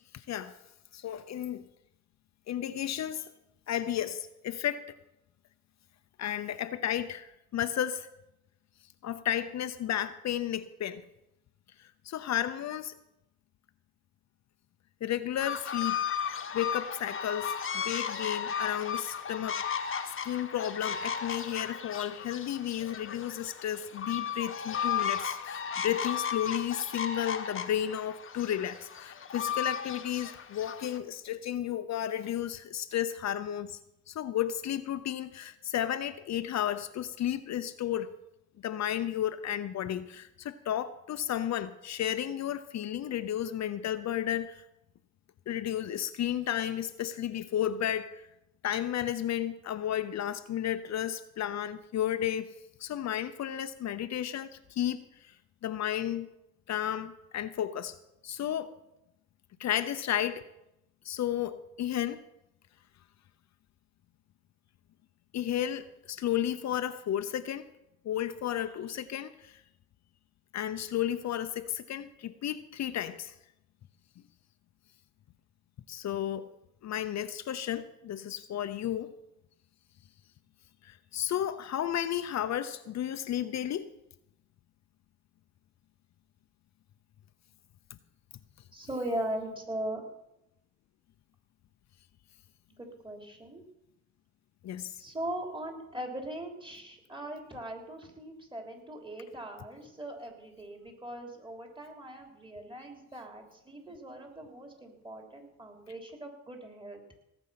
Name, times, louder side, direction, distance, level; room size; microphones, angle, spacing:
voice 1, 0.9-1.6 2.5-3.3 3.7-4.9 6.2-8.1 9.0-11.0 11.8-12.9 15.0-16.0 16.5-33.8 34.1-38.1 38.6-44.6 45.5-48.3 48.6-52.5 52.8-55.0 55.6-56.3 56.7-58.0 58.2-58.7 59.6-60.4 61.0-62.2 65.3-67.7 68.0-69.6 70.5-73.3 75.9-76.5 76.8-79.1 80.8-83.9 94.6-95.0, left 11 dB, 60° left, 0.8 m, -33 dB
sound 1, 15.4-31.0, left 7 dB, 45° left, 1.2 m, -35 dB
voice 2, 88.7-90.0 92.8-93.6 95.0-107.0, right 1 dB, 15° right, 3.6 m, -39 dB
18.0 x 8.0 x 5.8 m
cardioid pair, 90°, 30 cm